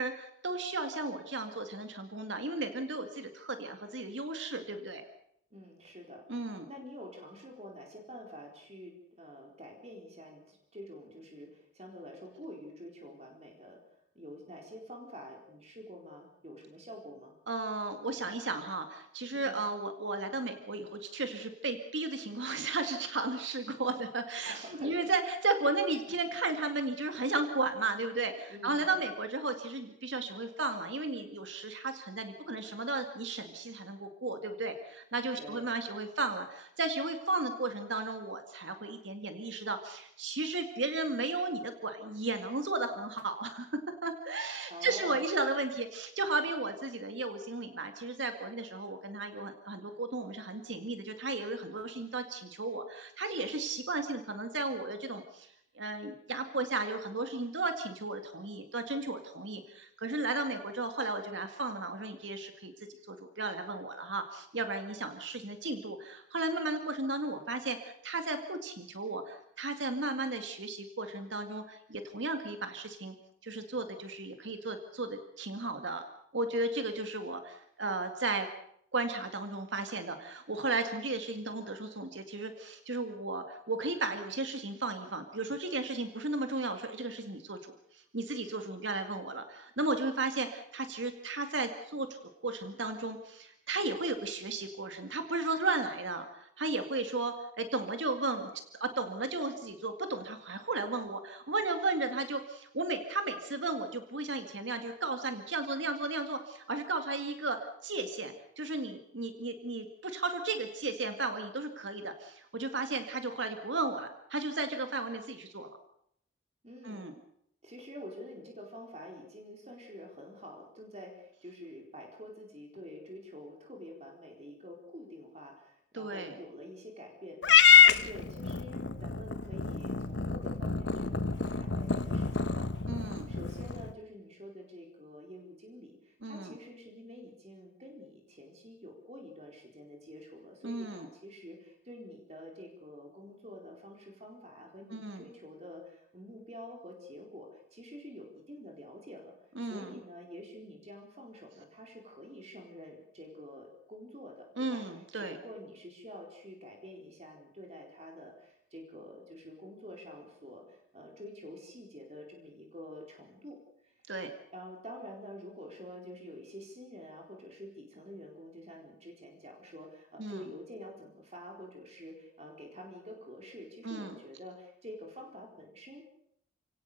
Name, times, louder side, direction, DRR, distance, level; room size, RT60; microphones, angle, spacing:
voice 1, 0.0-5.0 6.3-6.7 17.5-55.5 55.8-73.1 73.4-76.0 76.3-78.5 78.9-92.2 92.4-115.8 116.8-117.1 125.9-126.3 132.9-133.3 136.2-136.6 140.6-141.1 144.9-145.3 149.6-149.9 154.6-155.4 164.1-164.3 170.2-170.4 173.8-174.2, right 3 dB, 85° right, 7 dB, 2.1 m, -34 dB
voice 2, 5.5-6.2 6.6-17.3 19.3-19.6 24.5-25.0 25.6-25.7 28.5-29.0 35.4-35.7 44.7-45.2 116.6-117.1 117.6-132.7 133.1-149.3 149.6-154.8 155.1-163.6 163.8-164.0 164.5-176.0, equal, 35° right, 2 dB, 4.2 m, -48 dB
Purr / Meow, 127.4-133.9, left 7 dB, 80° left, 1.1 m, -26 dB
29.5 x 17.5 x 6.7 m, 0.72 s
head